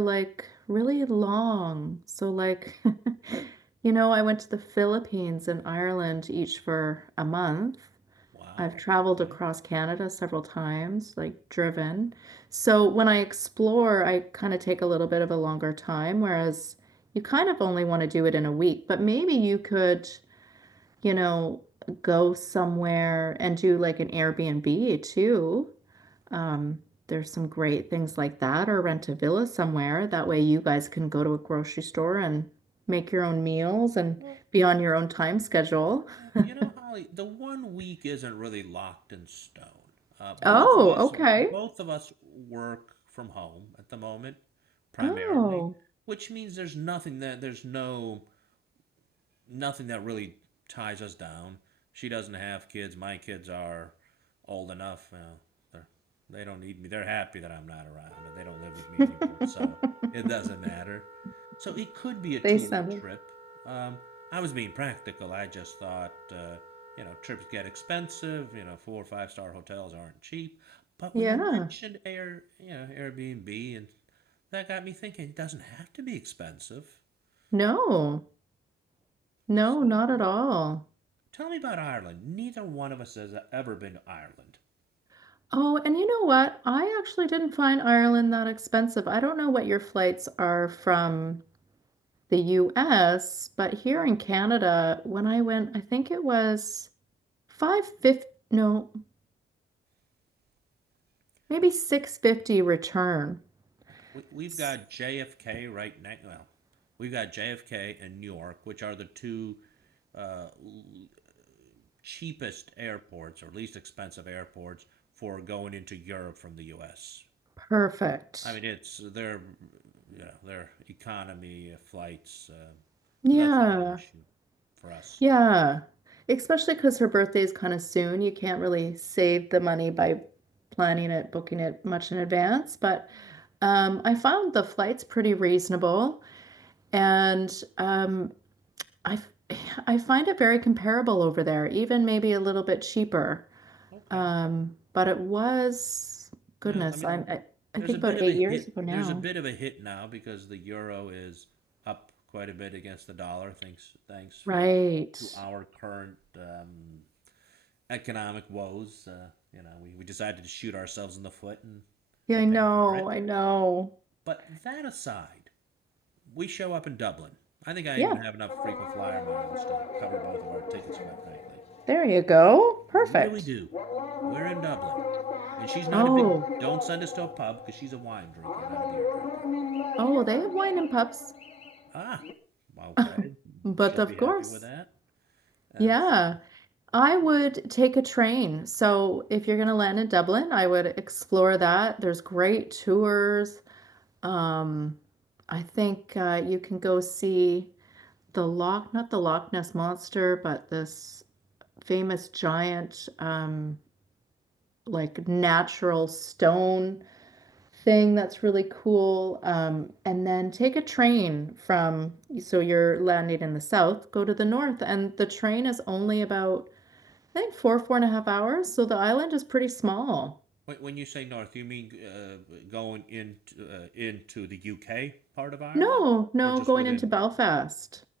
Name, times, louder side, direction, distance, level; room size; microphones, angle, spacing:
voice 1, 0.0-3.6 3.8-7.8 8.6-16.7 17.1-20.2 21.0-21.6 21.9-25.7 26.3-26.8 27.1-32.5 32.9-34.2 34.5-36.7 40.4-41.5 45.0-45.7 59.0-60.3 62.4-63.0 71.1-71.7 77.5-78.2 79.5-80.8 85.5-91.4 92.3-96.9 97.6-98.2 98.5-99.0 101.5-103.4 117.6-118.5 123.2-124.0 125.2-125.8 126.3-130.2 130.8-136.6 136.9-138.3 139.0-143.4 144.1-146.0 146.6-147.4 147.7-149.2 154.5-155.4 162.3-163.9 168.0-168.2 171.9-173.3 175.4-175.6 175.9-176.4 180.0-181.2 183.0-183.3 183.6-184.5 185.8-186.6 186.9-193.5 194.2-194.9 195.5-197.7 198.3-201.2 201.9-203.8 204.9-207.0 207.9-216.6 217.3-220.3 225.7-228.0, right 4 dB, 15° right, 0.6 m, -25 dB
voice 2, 8.3-8.8 9.2-9.4 34.2-34.4 36.2-39.9 40.2-42.8 43.1-44.4 44.9-45.6 46.1-48.2 49.5-50.3 50.7-51.6 51.9-53.9 54.5-55.4 55.7-55.9 56.3-59.8 60.1-61.1 61.3-63.2 63.6-64.0 64.3-66.6 67.0-73.9 74.5-77.0 79.8-80.2 81.3-84.5 104.1-106.5 107.0-109.6 110.1-111.1 111.6-111.7 112.0-114.8 115.2-117.3 118.4-119.7 120.1-122.8 123.3-124.2 124.8-125.2 133.1-133.3 143.9-144.3 146.6-147.3 147.8-151.4 151.8-152.1 152.3-154.8 155.2-157.0 157.4-157.6 157.9-161.8 162.3-163.0 164.3-165.4 166.2-171.6 172.9-173.7 174.2-175.0 175.6-176.3 176.6-179.5 181.9-182.3 182.7-184.9 185.7-186.0 220.7-226.0 226.4-227.1, right 9 dB, 55° right, 0.8 m, -38 dB
Wind instrument woodwind instrument, 58.1-68.8, right 1 dB, 35° right, 3.7 m, -49 dB
sound 1, 168.5-172.4 173.0-173.2 173.7-182.3, left 6 dB, 30° left, 2.1 m, -34 dB
20.5 x 8.4 x 5.6 m
cardioid pair, 90°, 20 cm